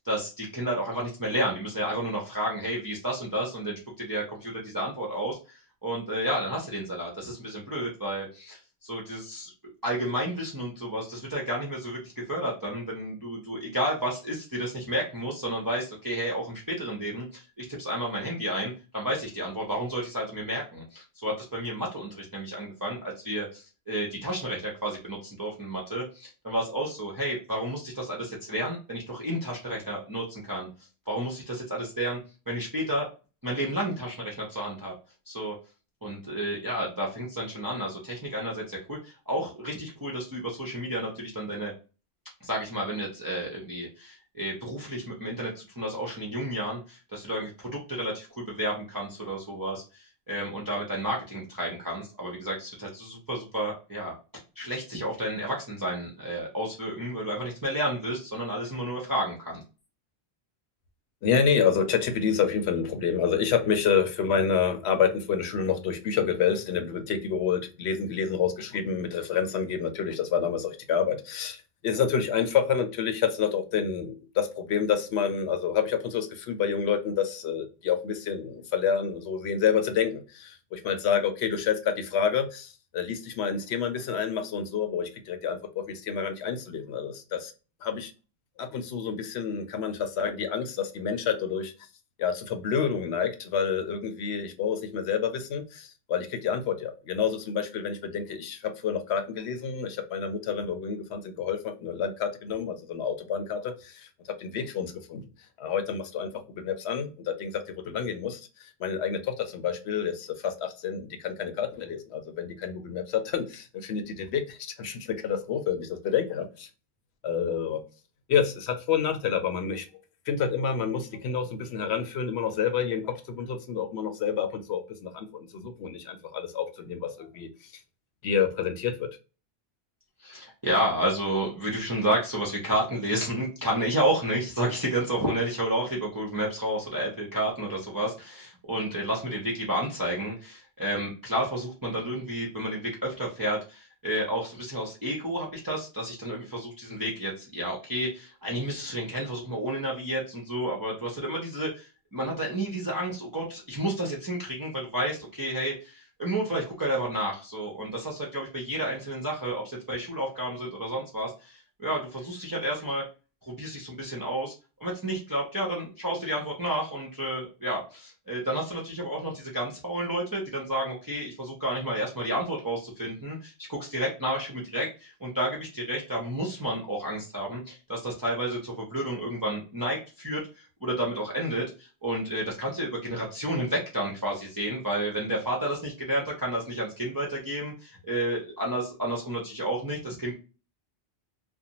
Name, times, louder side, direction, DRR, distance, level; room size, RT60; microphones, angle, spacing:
voice 1, 0.0-9.5 9.8-30.7 31.1-32.2 32.5-33.1 33.4-34.9 35.3-35.5 36.0-41.7 42.4-54.1 54.6-59.6 130.2-163.0 163.5-164.5 164.8-180.4 180.8-190.3, right 1 dB, 25° right, -3 dB, 0.6 m, -31 dB
voice 2, 61.2-87.5 87.8-88.1 88.6-91.7 92.2-104.1 104.4-105.2 105.6-116.7 117.2-117.8 118.3-119.9 120.3-127.7 128.2-129.1, left 7 dB, 85° left, 6 dB, 0.9 m, -28 dB
2.5 x 2.2 x 2.8 m, 0.32 s
omnidirectional pair, 1.1 m